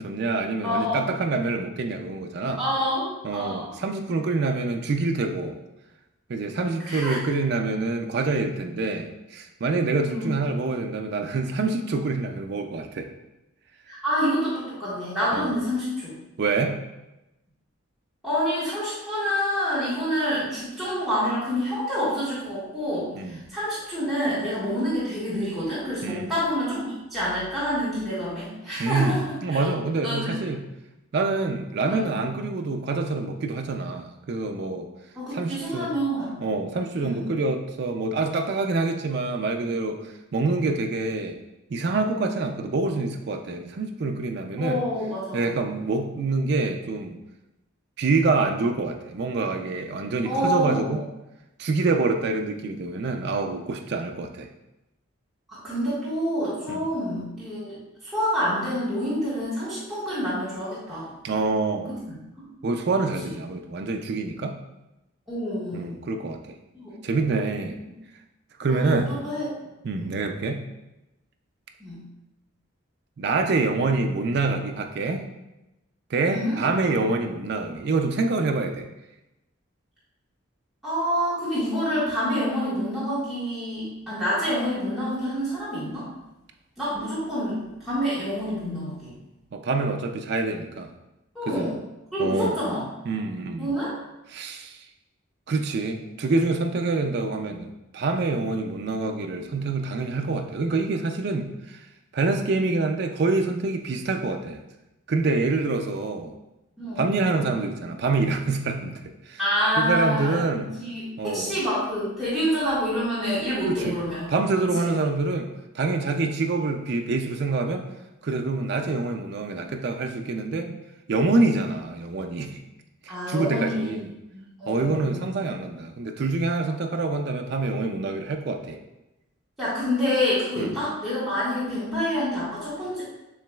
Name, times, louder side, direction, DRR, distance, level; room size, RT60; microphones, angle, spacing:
voice 1, 0.0-2.6 3.2-5.6 6.3-13.1 15.3-15.6 16.4-16.8 23.2-23.4 26.0-26.3 28.8-30.6 31.1-34.9 35.3-35.9 36.4-41.4 41.7-44.8 45.3-47.2 48.0-51.0 51.6-54.5 56.7-56.8 61.2-61.9 62.6-64.6 65.7-66.4 67.0-67.8 68.6-69.1 69.8-70.6 73.2-75.3 76.1-78.8 89.5-90.9 91.5-91.7 92.2-92.6 93.0-93.7 94.3-94.9 95.5-101.9 102.1-104.6 105.1-106.3 107.0-109.0 109.3-109.4 109.8-110.7 111.2-111.6 113.7-113.9 114.3-115.5 115.7-117.9 118.2-120.8 121.1-122.6 123.0-124.1 124.7-128.8 130.6-130.8, right 3 dB, 50° right, 4 dB, 0.4 m, -26 dB
voice 2, 0.6-1.0 2.6-3.7 6.9-7.2 10.0-10.4 13.9-16.1 18.2-29.6 30.0-30.4 31.8-32.0 35.1-36.3 37.0-37.3 44.6-45.6 50.2-51.0 55.5-61.1 61.9-62.5 63.2-63.3 65.3-65.9 66.7-66.9 68.6-69.5 70.0-70.2 71.8-72.0 76.3-76.6 80.8-86.1 86.8-89.1 91.3-91.7 92.1-92.8 93.6-93.9 106.8-107.2 109.4-114.3 114.8-114.9 123.1-123.9 124.3-125.2 129.6-133.0, equal, ahead, -12 dB, 1.5 m, -27 dB
7.1 x 2.9 x 2.3 m, 0.96 s
head